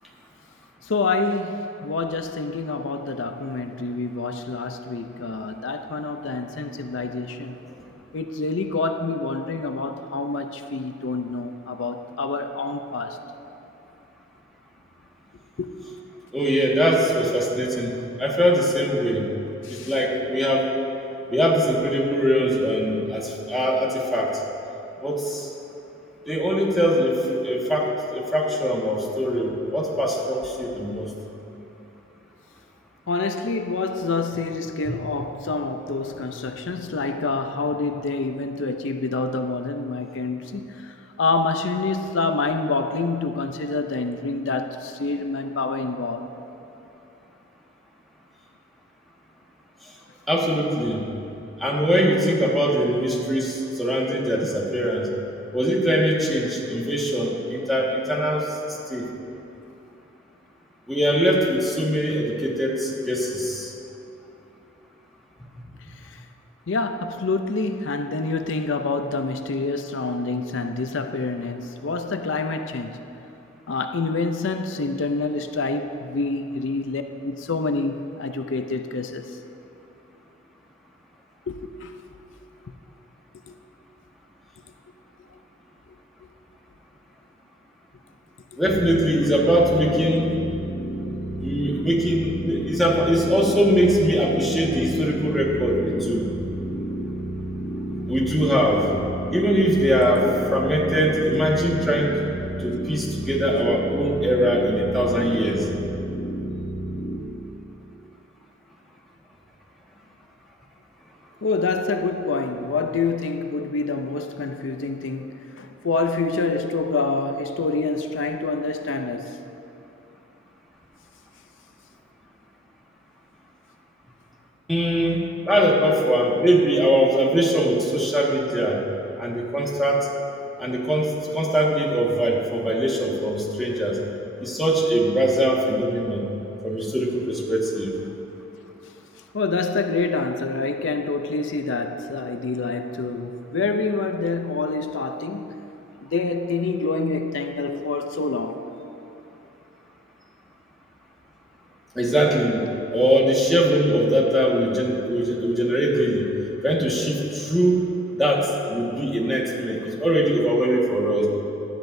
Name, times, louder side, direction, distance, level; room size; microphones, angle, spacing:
voice 1, 0.8-7.6 8.1-13.2 15.6-15.7 19.6-19.9 33.1-46.3 66.1-66.2 66.7-73.0 73.7-79.4 81.5-82.0 83.5-83.6 88.5-88.6 111.4-119.4 139.3-145.5 146.0-148.7, left 3 dB, 80° left, 0.5 m, -27 dB
voice 2, 16.3-19.3 19.7-20.7 21.3-24.3 25.0-25.5 26.2-31.1 50.3-51.1 51.6-55.1 55.5-58.6 58.9-59.1 60.9-63.7 88.6-90.3 91.4-96.3 98.1-98.9 99.3-102.1 102.6-105.7 124.7-128.8 129.2-130.1 130.6-134.0 134.4-136.2 136.6-137.9 151.9-152.7 152.9-156.3 156.6-157.8 158.1-161.3, equal, ahead, 1.6 m, -22 dB
sound 1, 88.6-107.2, right 1 dB, 30° left, 0.9 m, -31 dB
18.5 x 12.5 x 2.7 m
head